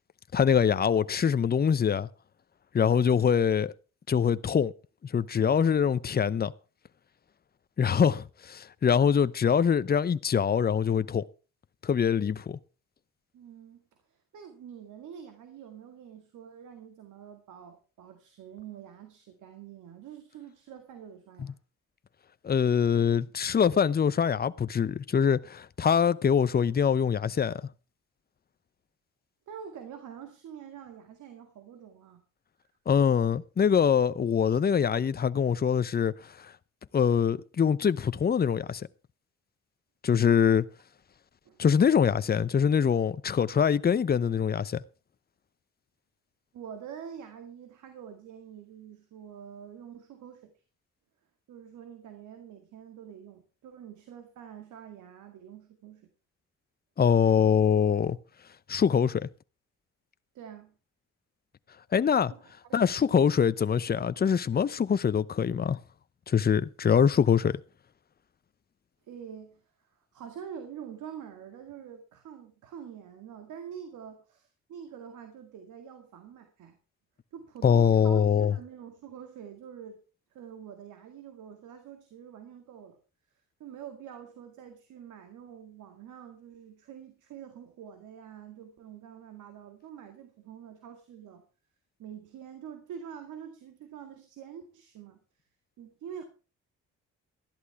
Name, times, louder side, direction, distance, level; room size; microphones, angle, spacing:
voice 1, 0.3-2.1 2.7-3.7 4.1-4.7 5.0-6.5 7.8-11.2 11.8-12.6 21.4-21.5 22.4-27.5 32.9-36.1 36.9-38.9 40.0-40.6 41.6-44.8 57.0-58.2 58.7-59.3 61.9-62.3 62.7-65.8 66.3-67.6 77.6-78.5, left 7 dB, 30° left, 0.7 m, -24 dB
voice 2, 13.3-13.8 14.1-21.6 29.5-32.2 41.4-41.6 46.5-50.5 51.5-56.1 60.3-60.7 62.3-62.8 69.1-69.6 69.9-76.8 77.3-80.0 80.3-83.0 83.6-91.4 92.0-95.2 95.8-96.2, right 8 dB, 80° right, 2.1 m, -46 dB
13.5 x 11.0 x 4.7 m
cardioid pair, 90°, 30 cm